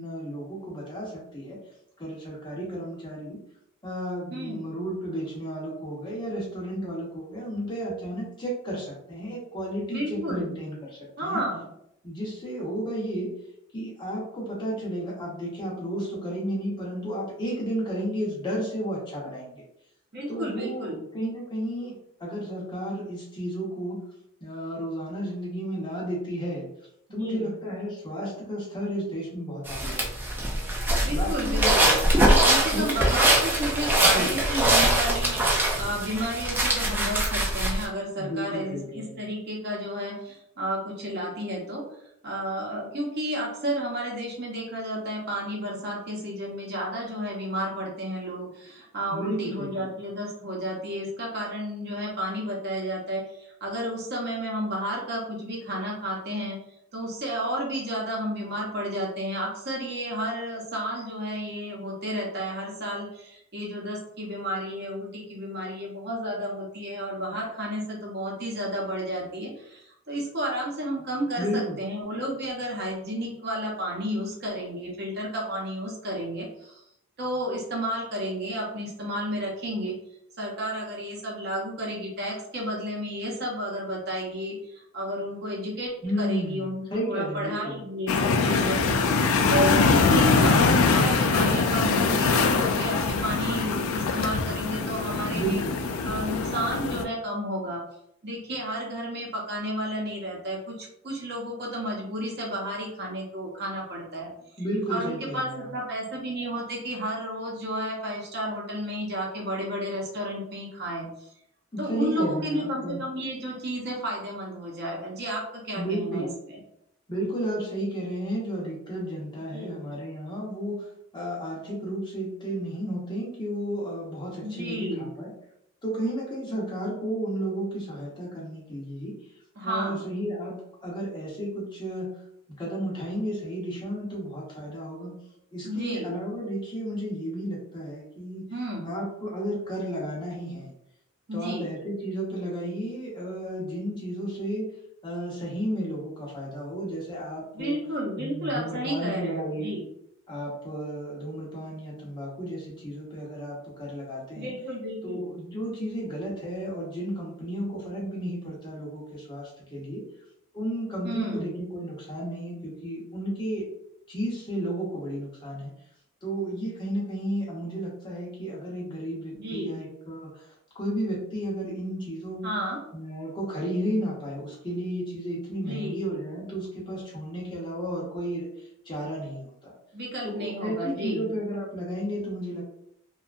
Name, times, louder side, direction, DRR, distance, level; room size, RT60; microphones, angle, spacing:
voice 1, 0.0-1.6 2.0-3.4 3.8-11.4 12.0-13.3 13.7-19.6 20.3-20.9 21.1-24.0 24.4-26.7 27.1-30.5 31.1-31.6 32.7-33.1 34.0-34.3 38.2-39.2 49.1-49.8 71.4-71.8 86.0-87.8 95.3-95.8 104.6-105.7 111.7-113.0 115.7-116.3 117.1-120.9 121.1-125.3 125.8-129.1 129.6-132.1 132.6-135.2 135.5-138.5 138.8-140.7 141.3-144.7 145.0-147.8 148.2-149.7 150.3-154.5 155.0-160.0 160.5-163.7 164.1-165.7 166.2-172.5 172.9-179.7 180.2-182.7, right 1 dB, 25° left, -4 dB, 0.7 m, -33 dB
voice 2, 4.3-4.7 9.9-10.5 11.2-11.6 20.1-21.0 27.1-27.5 31.0-31.9 32.4-35.4 35.8-41.8 42.2-56.6 56.9-76.8 77.2-79.9 80.4-85.9 86.2-89.0 89.5-95.6 96.0-97.8 98.2-104.3 104.9-111.1 111.8-116.6 119.5-119.8 124.4-125.1 129.6-130.0 135.6-136.1 138.5-138.9 141.3-141.7 147.5-149.8 154.4-155.2 161.0-161.5 169.3-169.8 172.4-172.8 175.5-176.1 179.9-181.3, equal, 50° right, -2 dB, 0.8 m, -32 dB
sound 1, 29.7-37.9, right 1 dB, 10° right, 0.3 m, -22 dB
sound 2, 88.1-97.0, left 4 dB, 90° left, 0.3 m, -23 dB
2.7 x 2.3 x 2.4 m, 0.75 s
head